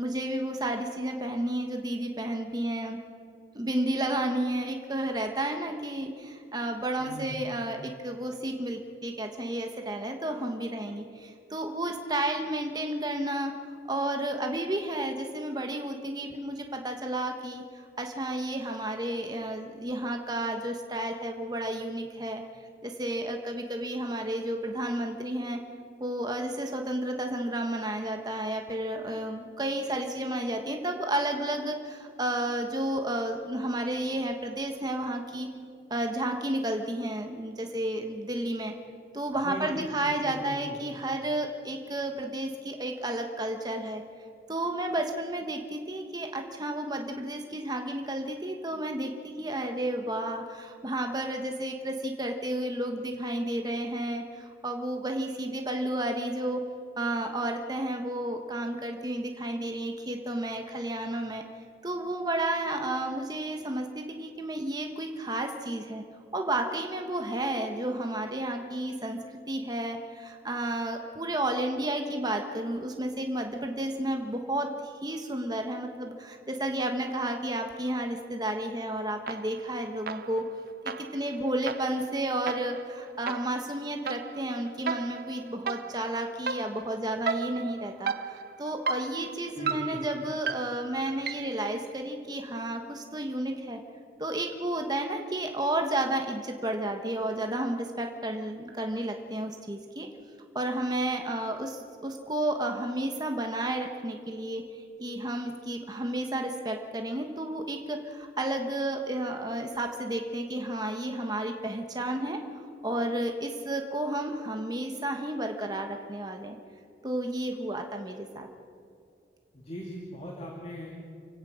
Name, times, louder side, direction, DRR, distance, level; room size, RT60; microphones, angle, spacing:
voice 1, 0.0-3.0 3.5-13.5 13.9-22.4 22.8-25.6 26.0-35.5 35.9-38.7 39.1-44.0 44.5-56.6 57.0-61.4 61.8-66.0 66.3-80.4 81.0-93.8 94.2-100.1 100.5-116.6 117.0-118.5, right 1 dB, 20° right, 4 dB, 1.4 m, -32 dB
voice 2, 7.0-7.4 39.4-40.8 89.5-90.0 119.5-121.0, equal, 35° left, -1 dB, 2.4 m, -40 dB
sound 1, 79.3-79.7 80.1-91.7, right 5 dB, 55° right, 0.7 m, -35 dB
29.5 x 17.0 x 6.5 m, 2.5 s
head